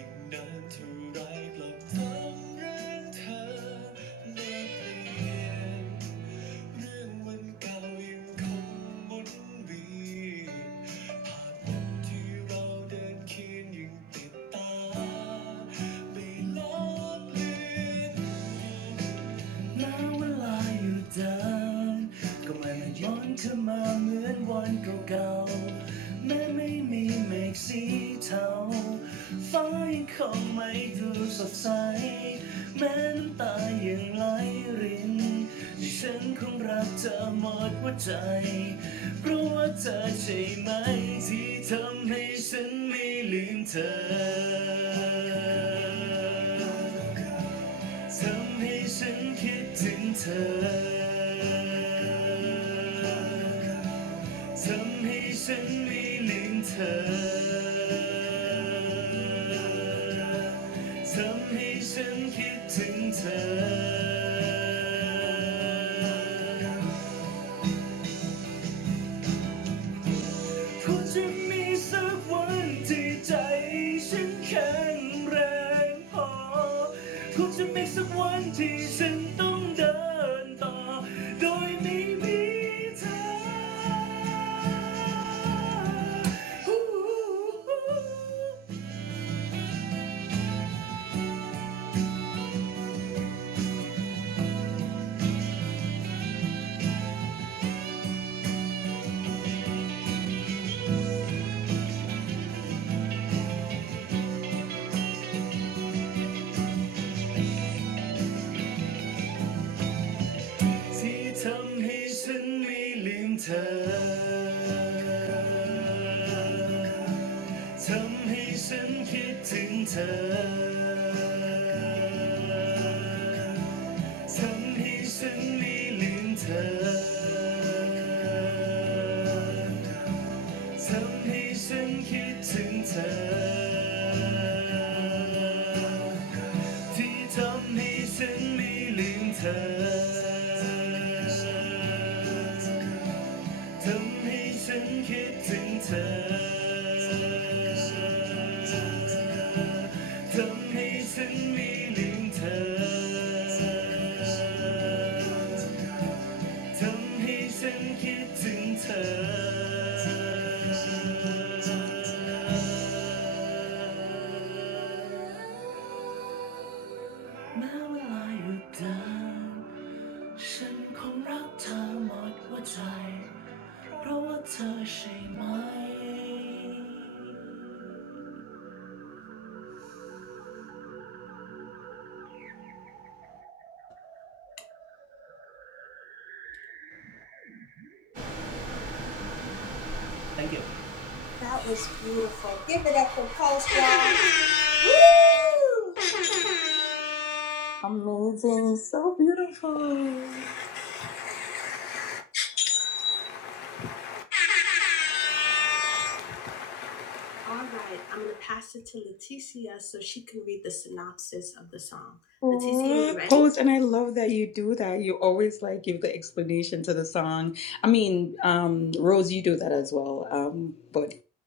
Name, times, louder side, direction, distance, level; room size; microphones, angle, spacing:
voice 1, 0.0-190.1 190.4-190.7 196.6-196.7, right 5 dB, 65° right, 0.6 m, -31 dB
sound 1, 188.1-195.1, right 2 dB, 50° right, 1.2 m, -37 dB
voice 2, 191.4-197.8 199.8-212.1 212.6-213.4, left 5 dB, 80° left, 0.7 m, -26 dB
voice 3, 197.8-200.5 212.4-221.2, left 7 dB, 40° left, 0.4 m, -25 dB
2.7 x 2.4 x 3.1 m
cardioid pair, 110°, 17 cm